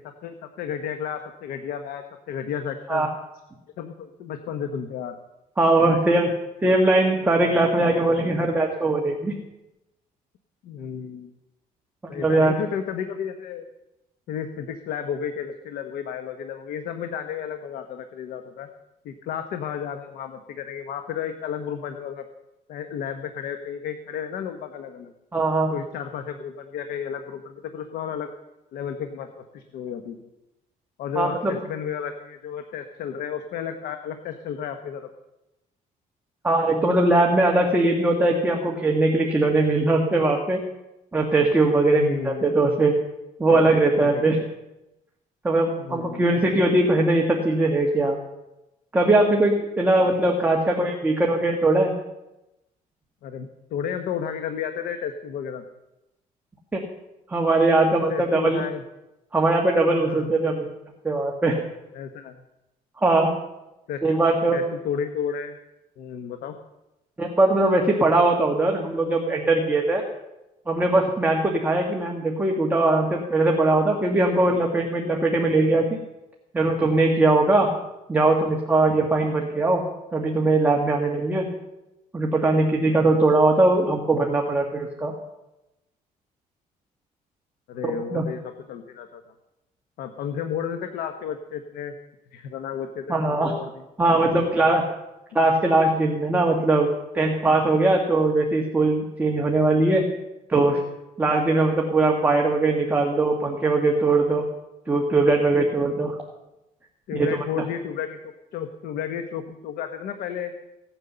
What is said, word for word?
सबसे सबसे घटिया क्लास, सबसे घटिया बैच, सबसे घटिया सेक्शन, सब बचपन से सुनते आ रहे। हाँ, और सेम सेम लाइन सारे क्लास में जाके बोलेंगे, हर बैच को बोलेंगे। मतलब यार कभी कभी जैसे फिजिक्स लैब हो गई, केमिस्ट्री लैब हो गई, बायोलॉजी लैब हो गई, ये सब में जाने में अलग मजा आता था, क्रेज आता था कि क्लास से बाहर जा रहे हैं, वहाँ मस्ती करेंगे, वहाँ फिर एक अलग ग्रुप बन जाता था। लैब में खड़े कहीं कहीं खड़े हैं ना लोग अलग अलग, हाँ हाँ, कोई चार पांच ग्रुप बन गया, कहीं अलग ग्रुप बन गया, तो फिर उसमें और अलग लेवल पे मस्ती शुरू हो जाती है। और जो असेसमेंट वगैरह जो टेस्ट चल रहे हैं उसमें अलग अलग टेस्ट चल रहा है अपनी तरफ। हाँ, एक तो मतलब लैब में अलग से ये भी होता है कि हमको खेलने के लिए खिलौने मिल जाते हैं, वहाँ पे मतलब टेस्ट ट्यूब वगैरह मिल जाते हैं, तो उससे वो अलग रहता है। फिर तो मतलब हमको क्यूरियोसिटी होती है कि है ये सब चीज़ें हैं क्या। कभी आपने कोई ना मतलब कांच का कोई बीकर वगैरह तोड़ा है? अरे तोड़े हम तो उठा के कर ले आते थे टेस्ट ट्यूब वगैरह। हमारे यहाँ तो मतलब डबल, हमारे यहाँ पे डबल उछलते थे अपने वहाँ पे। ऐसा है? हाँ, एक बार तो तोड़े तोड़े बताओ। एक बार मतलब वैसे पड़ा हुआ था उधर, हम लोग जब एंटर किए थे हमने बस मैम को दिखाया कि मैम देखो ये टूटा हुआ से पहले से पड़ा हुआ था, फिर भी हमको लपेट में लपेटे में ले लिया कि जरूर तुमने किया होगा, जाओ तुम इसका ये फाइन भर के आओ, अभी तुम्हें लैब में आने देंगे। और पता नहीं किसी का तो तोड़ा हुआ था, हमको भरना पड़ा फिर उसका। अरे तो, ये सब तो चलती रहता था, पंखे मोड़ देते क्लास के बच्चे, इतने खतरनाक बच्चे थे। हाँ हाँ, मतलब क्लास क्लास के लास्ट दिन में ना, मतलब टेंथ पास हो गया तो जैसे स्कूल चेंज होने वाली है, तो लास्ट दिन में मतलब पूरा फायर वगैरह निकाल दो, पंखे वगैरह तोड़ दो, ट्यूबलाइट वगैरह तोड़ दो। ये तो मतलब ट्यूबलाइट की चौक चौक आते थे ना पहले,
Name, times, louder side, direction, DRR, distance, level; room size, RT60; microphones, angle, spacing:
voice 1, 0.2-3.1 3.8-5.2 10.6-11.3 12.1-13.7 14.3-18.7 19.0-22.2 22.7-25.1 25.7-28.3 28.7-30.3 31.0-35.1 41.9-42.6 43.6-44.4 45.8-46.3 53.2-55.6 58.1-58.8 60.0-60.3 61.9-62.4 63.9-64.0 64.5-65.6 66.0-66.6 87.7-89.2 90.0-91.9 92.3-93.7 107.1-110.5, left 8 dB, 90° left, 7 dB, 1.1 m, -32 dB
voice 2, 5.6-6.3 6.6-9.3 12.1-12.5 25.3-25.7 31.1-31.6 36.4-40.6 41.1-42.9 43.4-44.4 45.4-48.2 48.9-51.9 56.7-56.8 57.3-58.6 59.3-60.7 61.0-61.6 63.0-63.3 64.0-64.6 67.2-70.0 70.7-75.9 76.5-77.7 78.1-79.8 80.1-81.5 82.1-85.1 87.8-88.2 93.1-93.5 94.0-94.8 95.3-96.9 97.1-100.1 100.5-100.8 101.2-104.5 104.9-106.2 107.1-107.6, right 2 dB, 10° right, 0 dB, 1.6 m, -20 dB
16.5 x 9.0 x 6.8 m, 0.96 s
cardioid pair, 145°, 15 cm